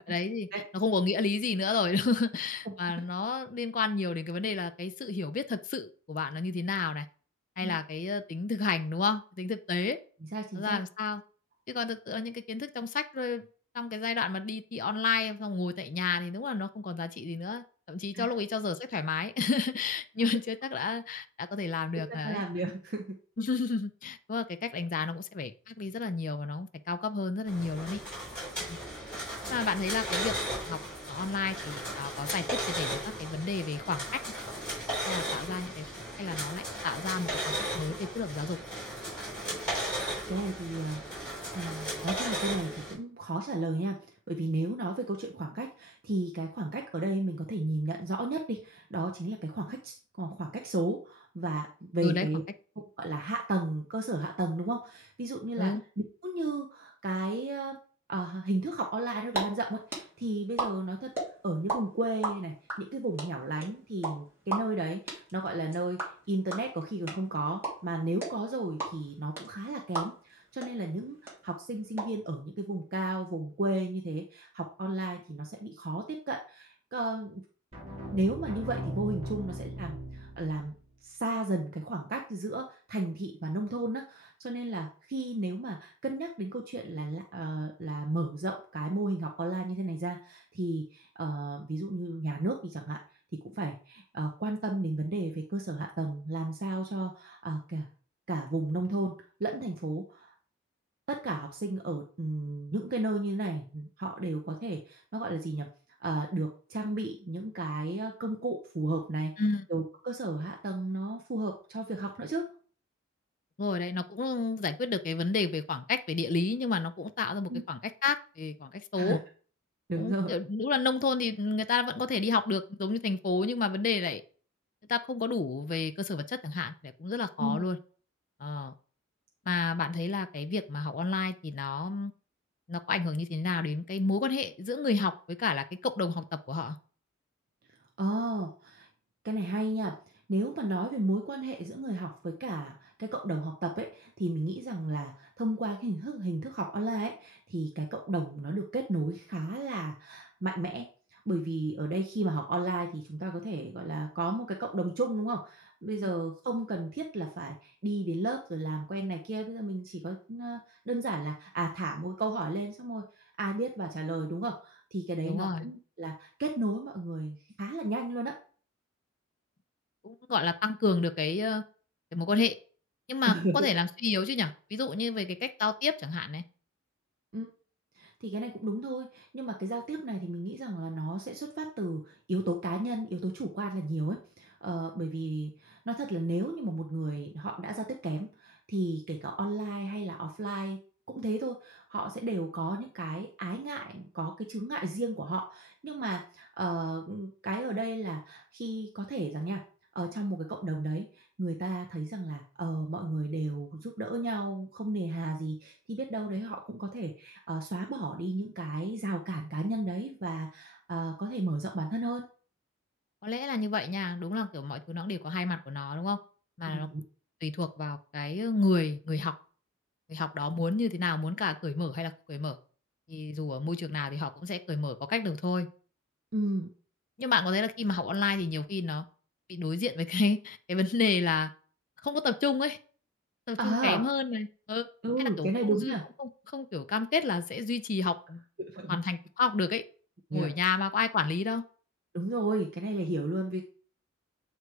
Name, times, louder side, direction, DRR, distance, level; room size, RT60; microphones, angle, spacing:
voice 1, 0.1-0.5 0.7-7.1 7.6-10.0 10.5-11.2 11.7-13.5 13.7-22.4 23.4-28.0 28.7-28.8 29.5-30.3 30.6-34.1 35.1-35.9 36.2-38.6 52.0-52.3 55.6-55.8 109.4-109.7 113.6-119.2 119.9-124.2 124.9-127.8 128.4-128.7 129.5-132.1 132.7-135.1 135.4-136.8 165.3-165.7 170.0-171.6 172.1-172.6 173.1-176.4 213.2-216.2 216.6-216.9 217.4-219.3 220.1-222.6 223.1-225.7 227.2-229.0 229.5-231.5 232.0-232.8 233.5-234.9 235.4-235.9 236.2-238.4 238.9-239.8 240.3-241.6, left 4 dB, 40° left, 11 dB, 0.4 m, -31 dB
voice 2, 10.3-10.8 18.1-18.3 22.1-23.2 39.5-39.6 40.1-41.0 41.5-44.0 44.3-52.4 52.8-57.8 58.1-61.1 61.4-77.4 78.1-80.7 81.0-93.0 93.5-97.9 98.3-99.1 99.4-100.3 101.1-105.7 106.0-109.3 109.7-112.4 117.5-117.6 119.0-119.2 119.9-120.3 127.4-127.7 138.0-138.9 139.2-140.0 140.3-150.9 151.1-168.3 173.3-173.6 177.3-177.5 178.0-190.8 191.1-199.6 199.9-212.2 216.7-217.0 226.3-226.7 233.6-234.0 235.0-236.0 238.6-239.0 240.3-240.5 242.1-243.6, right 2 dB, 50° right, 2 dB, 0.6 m, -33 dB
sound 1, 27.5-42.9, equal, 5° left, 3.6 m, -36 dB
sound 2, 59.0-59.4 59.7-61.8 62.0-70.3 70.6-70.7 71.0-72.0, right 3 dB, 10° right, 1.8 m, -34 dB
sound 3, 77.7-80.9, equal, 30° right, 2.0 m, -38 dB
7.9 x 3.0 x 4.6 m, 0.41 s
head